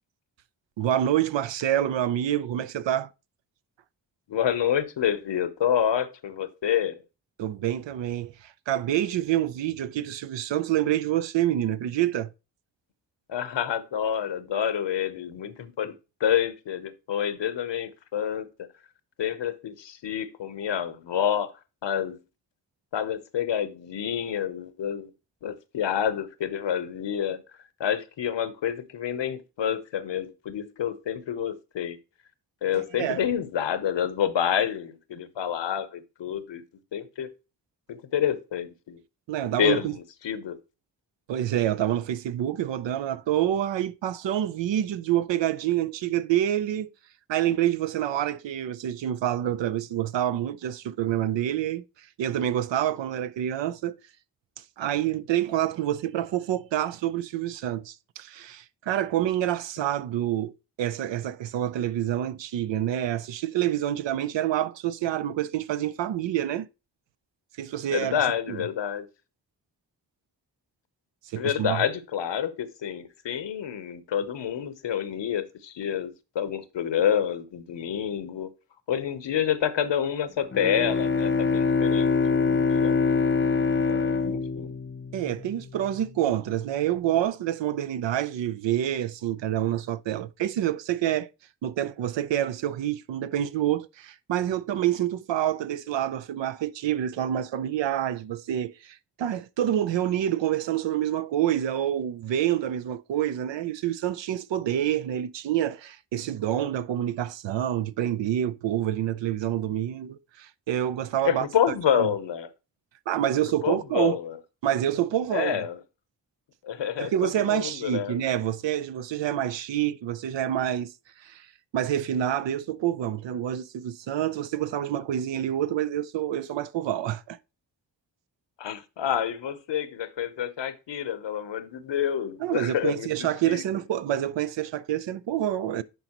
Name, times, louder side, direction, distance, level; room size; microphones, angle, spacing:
voice 1, 0.8-3.1 7.4-12.3 32.7-33.3 39.3-39.9 41.3-46.9 47.3-54.0 54.8-60.5 60.8-66.7 67.6-68.2 68.5-68.6 71.2-71.8 85.1-91.3 91.6-111.5 112.0-112.1 113.1-114.2 114.6-115.6 117.0-120.9 121.2-121.5 121.7-127.4 132.4-135.8, right 11 dB, 80° right, 0.6 m, -27 dB
voice 2, 4.3-6.9 13.3-18.5 19.2-21.5 21.8-22.2 22.9-25.1 25.4-27.4 27.8-32.0 32.6-36.6 36.9-37.3 37.9-39.0 39.6-40.6 67.9-69.1 71.4-78.5 78.9-82.9 83.8-84.7 111.2-112.5 113.6-114.4 115.3-115.8 116.6-118.2 128.6-133.6, left 9 dB, 80° left, 0.9 m, -28 dB
Bowed string instrument, 80.5-85.7, left 4 dB, 25° left, 0.6 m, -24 dB
10.0 x 4.0 x 2.9 m
cardioid pair, 45°, 43 cm